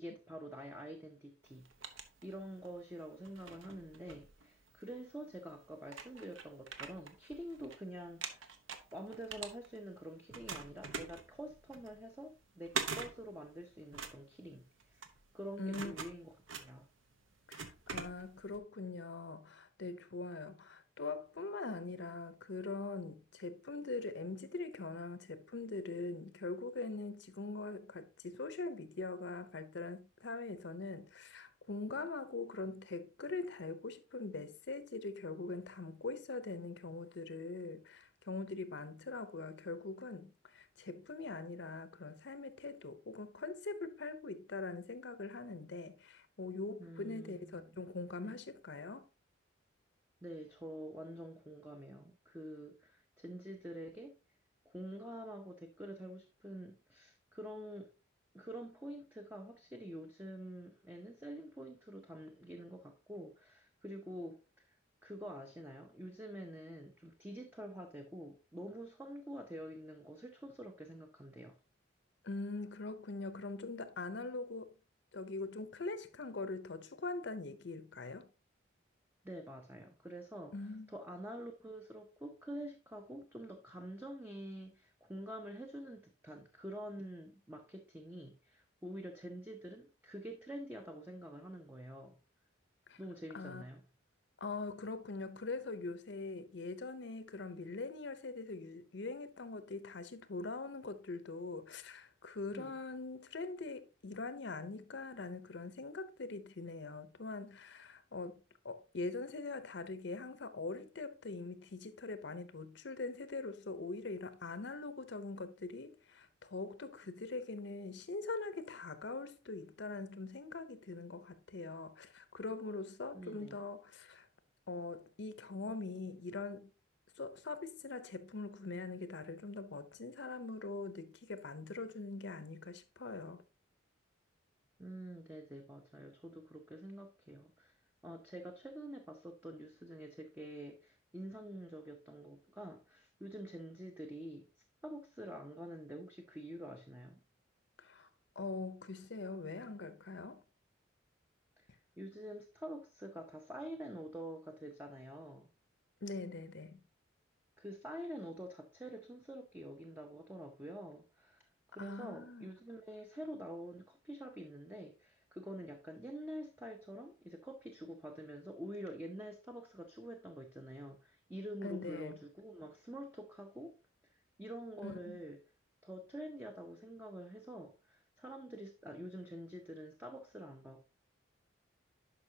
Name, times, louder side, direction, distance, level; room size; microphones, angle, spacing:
voice 1, 0.0-8.5 8.9-16.9 46.8-47.8 48.2-48.4 50.2-54.2 54.7-57.9 58.3-64.8 65.0-71.6 79.2-92.2 93.0-93.8 102.5-102.8 123.1-123.6 134.8-137.8 138.0-144.5 144.8-147.2 151.6-155.5 157.6-161.4 161.7-173.8 174.1-175.4 175.8-180.8, right 1 dB, 10° right, 0.6 m, -47 dB
sound 1, 1.4-2.8 3.2-4.9 5.5-5.6 5.9-7.8 8.0-10.0 10.3-18.6, right 5 dB, 80° right, 0.9 m, -44 dB
voice 2, 15.6-15.9 17.5-49.1 72.2-74.8 75.1-78.3 80.5-80.9 92.9-93.0 93.3-93.6 94.4-108.3 108.6-124.3 124.7-126.7 127.2-133.4 147.8-148.1 148.4-150.4 156.0-156.8 161.8-162.5 171.6-172.2 174.8-175.2, left 3 dB, 60° left, 0.7 m, -43 dB
11.0 x 5.3 x 2.8 m
head